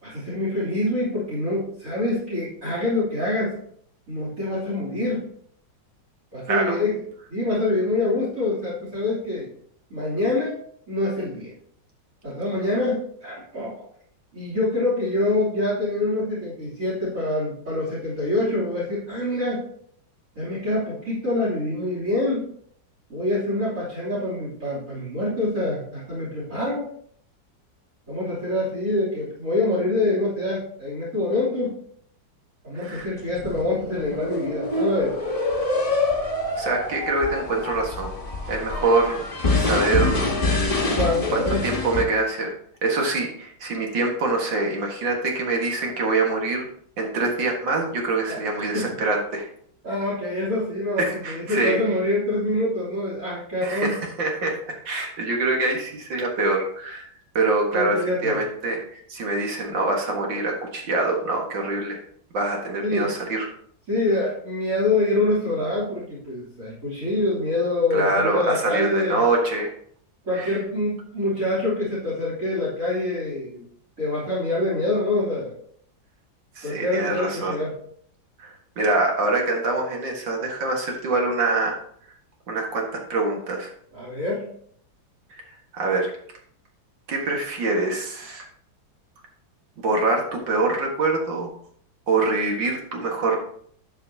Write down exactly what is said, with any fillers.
vas a ser muy feliz, güey, porque no sabes que hagas lo que hagas, no te vas a morir. Vas a vivir, sí, vas a vivir muy a gusto, o sea, tú sabes que mañana no es el día. Pasado mañana, tampoco. Y yo creo que yo ya teniendo unos setenta y siete para, para los setenta y ocho, voy a decir, ah, mira, ya me queda poquito, la viví muy bien. Voy a hacer una pachanga para mi, para, para mi muerte, o sea, hasta me preparo. Vamos a hacer así, de que voy a morir de, no sé, en este momento. Vamos a hacer fiesta, vamos a celebrar mi vida. ¿Sabes? O sea, que creo que te encuentro razón. Es mejor saber cuánto tiempo me queda hacer. Eso sí, si mi tiempo, no sé, imagínate que me dicen que voy a morir en tres días más, yo creo que sería muy desesperante. Ah, ok, eso sí, no, porque dice que vas a morir en tres minutos, ¿no? Ah, cabrón. Yo creo que ahí sí sería peor. Pero claro, efectivamente, si me dicen, no, vas a morir acuchillado, no, qué horrible, vas a tener sí. miedo a salir. Sí, miedo a ir a un restaurante porque pues hay cuchillos, miedo claro, a, a salir calle, de noche. Cualquier muchacho que se te acerque de la calle te va a cambiar de miedo, ¿no? O sea, sí, tienes razón. Mira, ahora que andamos en esa, déjame hacerte igual una, unas cuantas preguntas. A ver. A ver, ¿qué prefieres? ¿Borrar tu peor recuerdo o revivir tu mejor?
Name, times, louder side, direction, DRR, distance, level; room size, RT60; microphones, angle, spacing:
voice 1, 0.0-3.6 4.1-5.3 6.3-7.0 7.3-9.5 9.9-10.6 10.9-11.5 12.2-13.9 14.3-19.6 20.4-22.5 23.1-26.9 28.1-31.7 32.6-35.1 40.9-41.6 48.3-48.4 48.7-49.0 49.8-53.9 57.7-58.4 62.8-63.1 63.9-69.2 70.2-73.6 74.0-75.5 76.6-77.7 83.9-84.5, left 2 dB, 40° right, -8 dB, 3.6 m, -25 dB
voice 2, 32.8-33.1 36.6-38.1 38.5-40.3 41.3-42.5 42.8-46.7 47.0-49.5 51.0-51.8 53.6-57.1 57.4-62.0 62.3-63.5 67.9-69.7 70.3-70.5 76.6-77.6 78.4-81.8 82.5-83.7 85.3-85.4 85.7-86.1 87.1-88.5 89.8-91.5 92.1-93.4, right 3 dB, 75° right, 0 dB, 2.3 m, -25 dB
sound 1, 33.3-42.0, left 2 dB, 20° left, 1.2 m, -26 dB
12.0 x 5.7 x 2.8 m, 0.62 s
omnidirectional pair, 2.1 m